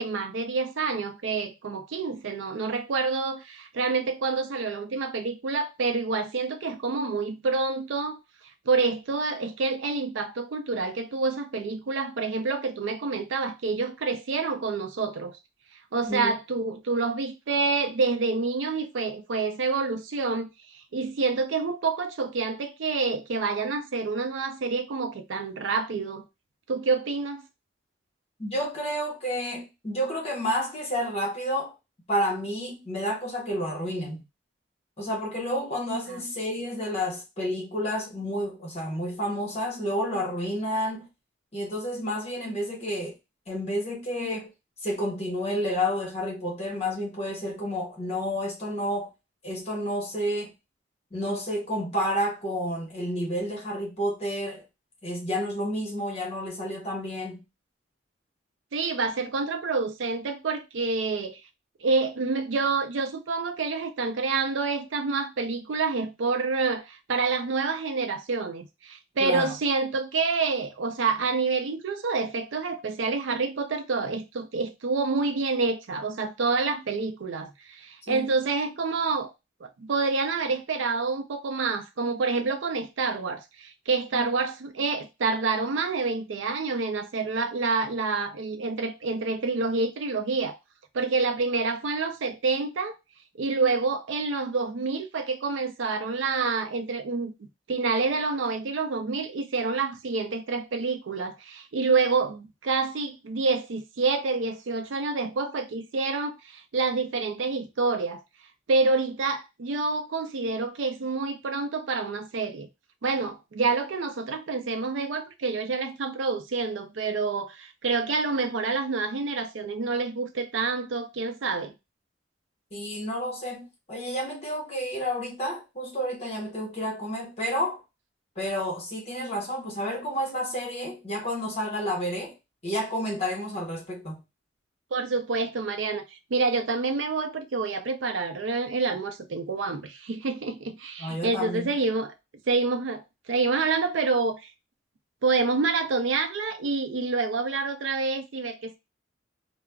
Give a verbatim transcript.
más de diez años, que como quince, no, no recuerdo realmente cuándo salió la última película, pero igual siento que es como muy pronto. Por esto es que el, el impacto cultural que tuvo esas películas, por ejemplo, que tú me comentabas, que ellos crecieron con nosotros. O Mm, sea, tú, tú los viste desde niños y fue, fue esa evolución. Y siento que es un poco choqueante que, que vayan a hacer una nueva serie como que tan rápido. ¿Tú qué opinas? Yo creo que, yo creo que más que ser rápido, para mí me da cosa que lo arruinen. O sea, porque luego cuando hacen Ya. series de las películas muy, o sea, muy famosas, luego lo arruinan. Y entonces más bien en vez de que, en vez de que se continúe el legado de Harry Potter, más bien puede ser como, no, esto no, esto no se, no se compara con el nivel de Harry Potter, es, ya no es lo mismo, ya no le salió tan bien. Sí, va a ser contraproducente porque eh, m- yo, yo supongo que ellos están creando estas nuevas películas es por, eh, para las nuevas generaciones, pero Claro. siento que, o sea, a nivel incluso de efectos especiales, Harry Potter to- estu- estuvo muy bien hecha, o sea, todas las películas. Sí. Entonces es como, podrían haber esperado un poco más, como por ejemplo con Star Wars, que Star Wars eh, tardaron más de veinte años en hacer la, la, la- el- entre, entre trilogía y trilogía, porque la primera fue en los setenta y luego en los dos mil fue que comenzaron la, entre mm, finales de los noventa y los dos mil hicieron las siguientes tres películas y luego casi diecisiete dieciocho años después fue que hicieron las diferentes historias. Pero ahorita yo considero que es muy pronto para una serie. Bueno, ya lo que nosotras pensemos da igual porque ellos ya la están produciendo, pero creo que a lo mejor a las nuevas generaciones no les guste tanto, quién sabe. Y no lo sé. Oye, ya me tengo que ir ahorita, justo ahorita ya me tengo que ir a comer, pero, pero sí tienes razón, pues a ver cómo es la serie, ya cuando salga la veré y ya comentaremos al respecto. Por supuesto, Mariana. Mira, yo también me voy porque voy a preparar eh, el almuerzo, tengo hambre. No, yo Entonces también. seguimos, seguimos, seguimos hablando, pero podemos maratonearla y, y luego hablar otra vez y ver qué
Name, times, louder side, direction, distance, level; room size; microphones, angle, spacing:
voice 1, 0.0-8.2 8.7-15.4 15.9-26.3 26.7-27.4 36.1-36.2 58.7-61.4 61.8-79.3 79.6-90.6 90.9-92.9 93.4-108.2 108.7-112.7 113.0-121.7 134.9-136.0 136.3-142.1 142.5-144.5 145.2-148.8, right 4 dB, 80° right, 0.5 m, -27 dB
voice 2, 28.4-31.7 32.1-34.2 35.0-41.1 41.5-43.1 43.5-44.5 44.8-49.1 49.4-50.5 51.1-54.6 55.0-57.4 69.2-69.5 78.1-78.3 84.1-84.2 122.7-127.8 128.4-132.3 132.6-134.2 141.0-141.7, equal, 35° left, 1.0 m, -30 dB
2.3 x 2.0 x 3.4 m
head